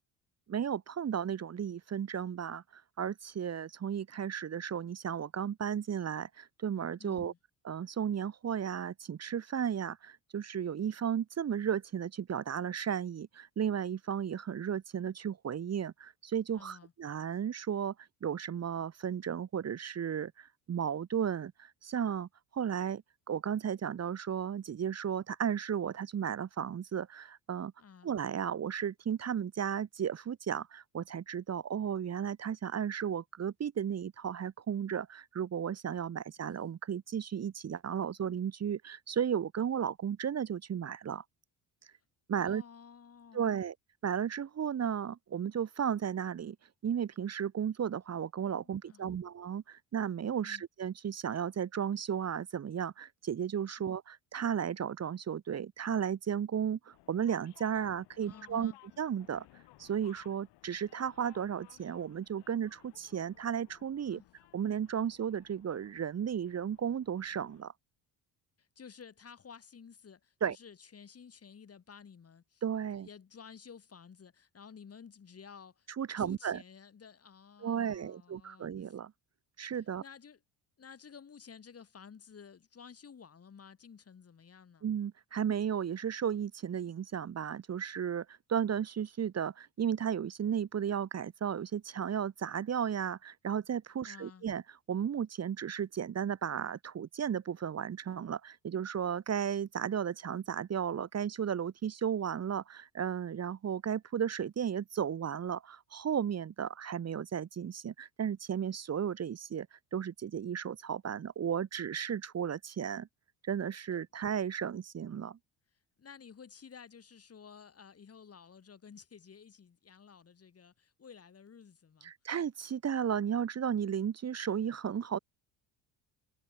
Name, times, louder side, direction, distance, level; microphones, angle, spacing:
voice 1, 0.5-7.3 7.6-17.9 18.2-27.7 28.0-41.2 42.3-42.6 43.3-43.7 44.0-46.5 46.8-58.7 59.0-59.4 59.8-64.2 64.5-67.7 70.4-70.6 72.6-73.1 76.0-76.6 77.6-79.1 79.6-80.0 84.8-94.6 94.9-113.1 113.4-115.4 122.0-125.2, right 8 dB, 40° right, 1.6 m, -34 dB
voice 2, 7.0-7.4 16.5-16.9 27.8-28.1 42.3-43.6 48.6-49.3 50.4-50.6 53.8-53.9 57.7-57.9 58.2-58.8 64.1-64.3 68.6-72.6 72.9-75.9 76.2-79.0 79.7-80.4 80.8-84.9 94.0-94.5 116.0-122.1, left 6 dB, 35° left, 7.1 m, -53 dB
sound 1, 56.9-67.6, left 17 dB, 80° left, 5.7 m, -61 dB
cardioid pair, 115°, 40 cm